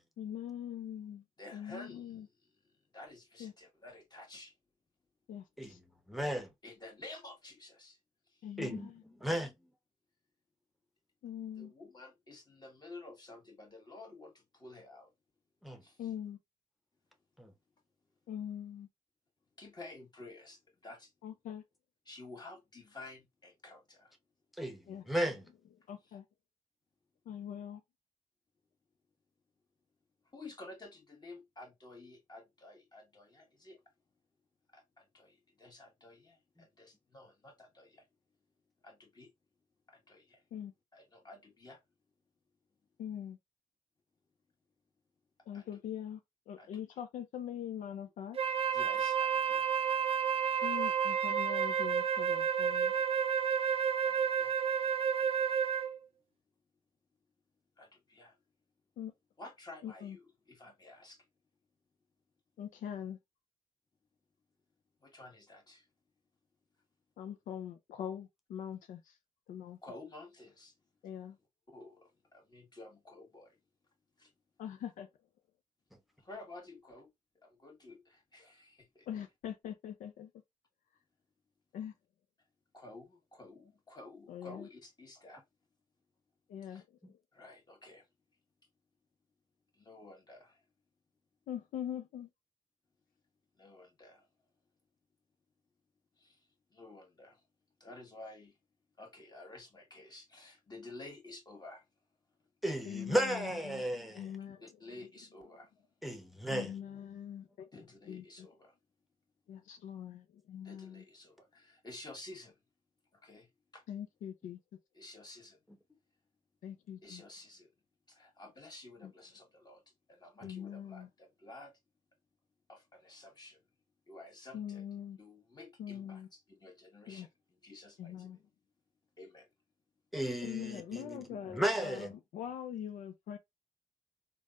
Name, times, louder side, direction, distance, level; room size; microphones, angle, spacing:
voice 1, 0.2-1.2 1.5-2.2 3.4-3.5 5.3-5.8 8.4-8.9 11.2-11.7 16.0-16.4 18.3-18.9 21.2-21.6 24.9-25.0 25.9-26.2 27.3-27.8 40.5-40.7 43.0-43.4 45.5-46.2 46.5-48.4 50.6-52.9 59.0-59.1 59.8-60.1 62.6-63.2 67.2-69.0 69.5-69.8 71.0-71.3 74.6-75.1 79.1-80.3 81.7-81.9 84.3-84.7 86.5-86.8 91.5-92.3 102.9-103.2 103.7-103.8 104.1-104.6 106.5-107.4 108.1-108.2 109.5-111.0 113.9-114.6 116.6-117.2 120.4-121.1 124.5-125.2 125.8-126.3 127.1-127.3 128.0-128.4 130.4-132.0 132.3-133.4, left 9 dB, 80° left, 0.4 m, -42 dB
voice 2, 1.4-2.5 2.9-4.5 6.6-8.0 8.3-8.5 11.6-15.1 15.7-16.1 19.6-21.1 22.0-24.1 26.0-26.2 30.3-33.8 34.7-38.1 38.8-39.3 39.9-40.4 40.9-41.8 45.5-45.7 46.6-46.8 48.7-49.7 52.8-53.0 53.7-54.5 57.8-58.4 59.4-61.3 65.0-65.9 69.8-70.7 71.1-71.3 71.7-73.6 74.2-74.3 76.2-77.1 77.3-79.1 82.7-85.4 86.6-86.8 87.3-88.1 89.7-90.6 93.6-94.3 96.2-96.4 96.7-97.4 97.8-98.6 99.0-101.8 104.6-105.9 107.7-108.8 110.6-112.6 113.1-113.8 114.9-115.6 117.0-117.7 118.1-119.8 120.1-121.8 122.7-123.6 124.1-124.9 125.2-127.3 127.6-128.4 129.2-129.5, left 2 dB, 30° left, 1.4 m, -52 dB
voice 3, 6.1-6.5 8.6-9.5 15.6-15.8 17.4-17.5 24.6-25.5 36.6-36.7 102.6-104.2 106.0-106.8 120.4-120.5 130.1-132.1, right 1 dB, ahead, 0.8 m, -35 dB
Wind instrument woodwind instrument, 48.3-56.0, right 7 dB, 45° right, 0.4 m, -31 dB
3.3 x 2.2 x 2.4 m
supercardioid pair, 45°, 13 cm